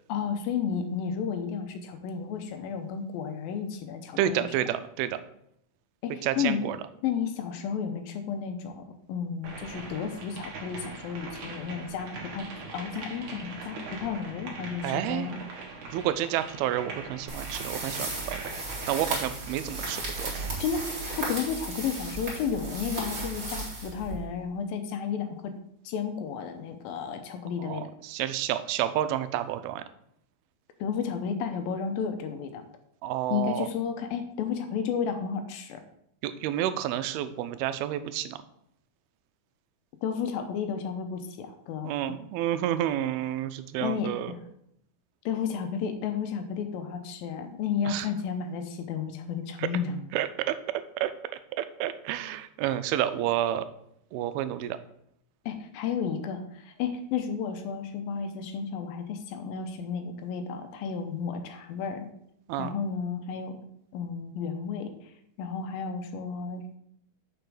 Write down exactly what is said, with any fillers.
哦，所以你你如果一定要吃巧克力，你会选那种跟果仁儿一起的巧克对的，对力是吧？的，对的，会哎，加那你坚果的。那你小时候有没有吃过那种，嗯，就是德芙巧克力？小时候以前有那种加葡萄，啊，加哎叫什么加葡萄仁儿还是其中哎，的？如果真加葡萄仁儿，我会很喜欢吃的，我很喜欢葡萄仁儿，但我好像没怎么吃过德芙。真的，它德芙巧克力小时候就有的那个啊，就是加葡萄仁儿，然后再加一两颗坚果的那个巧克力的味道。哦，先是小小包装还是大包装呀？德芙巧克力大小包装都有这个味道的，你应该去搜哦，搜看。哎，德芙巧克力这个味道很好吃。有有没有可能是我们家消费不起呢？德芙巧克力都消费不起啊，哥。嗯嗯哼哼，是这那你样的。德芙巧克力，德芙巧克力多好吃啊，那你要赚钱买得起德芙巧克力尝一尝。嗯，是的，我我会努力的。哎，还有一个，哎，那如果说是 b o y 的生肖，我还在想呢，要选哪个味道？它有抹茶味儿，然后嗯，呢，还有嗯原味，然后还有说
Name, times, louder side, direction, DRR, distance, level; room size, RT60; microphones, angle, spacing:
voice 1, 0.1-4.5 6.0-6.7 7.0-15.4 20.5-25.5 25.8-27.9 30.8-32.6 33.3-35.8 40.0-41.9 43.8-44.4 45.3-50.1 55.5-62.1 62.6-63.6 63.9-66.8, left 7 dB, 80° left, 6 dB, 2.5 m, -32 dB
voice 2, 4.2-5.2 6.2-6.8 14.8-15.3 15.9-18.4 18.9-20.5 27.6-29.8 33.0-33.7 36.2-38.4 41.8-44.3 47.9-48.1 49.6-49.7 50.1-50.6 51.0-51.1 51.5-53.7 54.1-54.8 62.5-62.7, right 12 dB, 90° right, 11 dB, 2.5 m, -30 dB
sound 1, 9.4-21.5, right 3 dB, 60° right, 2.4 m, -42 dB
sound 2, 17.3-24.4, right 2 dB, 30° right, 2.2 m, -35 dB
6.7 x 6.1 x 4.8 m, 0.73 s
omnidirectional pair, 4.3 m